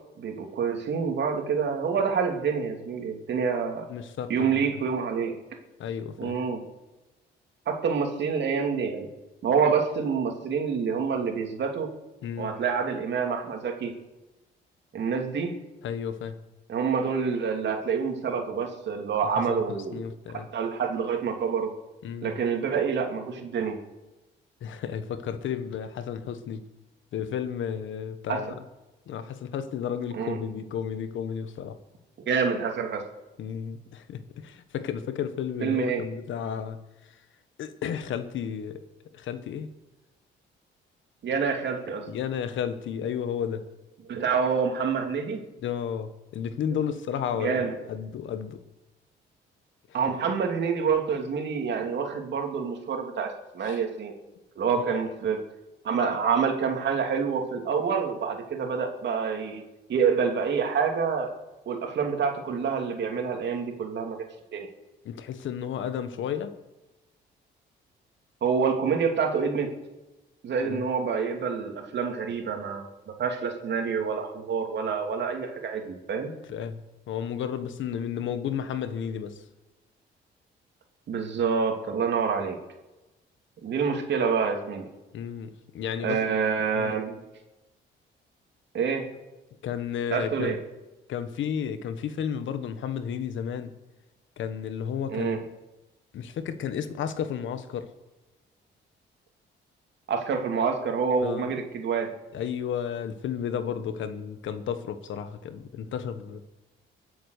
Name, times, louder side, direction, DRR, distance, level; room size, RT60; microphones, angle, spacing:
voice 1, 0.2-3.8 4.3-5.3 6.2-6.6 7.7-9.1 9.4-11.9 12.4-13.9 14.9-15.5 16.7-20.0 20.5-21.7 22.2-23.8 28.3-28.5 30.1-30.4 32.3-33.0 35.6-36.0 41.2-42.1 44.1-45.4 47.3-47.8 49.9-54.1 54.6-55.4 55.8-59.6 59.9-61.3 61.7-64.2 64.5-64.7 68.4-69.7 70.4-72.9 73.2-76.3 81.1-82.6 83.6-84.9 86.0-87.2 88.7-89.1 90.1-90.6 95.1-95.4 100.1-102.1, right 6 dB, 65° right, 3 dB, 2.9 m, -27 dB
voice 2, 3.9-4.8 5.8-6.4 12.2-12.5 15.8-16.4 19.2-19.6 19.9-20.5 22.0-22.4 24.6-26.6 27.1-28.6 29.1-31.8 33.4-37.2 37.6-38.8 39.1-39.7 42.1-43.7 45.6-48.6 49.9-50.0 53.6-53.8 54.7-55.1 65.0-66.5 70.6-70.8 76.5-79.4 85.1-86.2 86.7-86.9 89.6-90.6 91.1-93.7 94.4-95.5 96.1-97.9 101.2-101.6 102.3-106.4, left 8 dB, 75° left, 11 dB, 1.4 m, -33 dB
23.5 x 7.9 x 6.7 m, 1.1 s
cardioid pair, 90°, 20 cm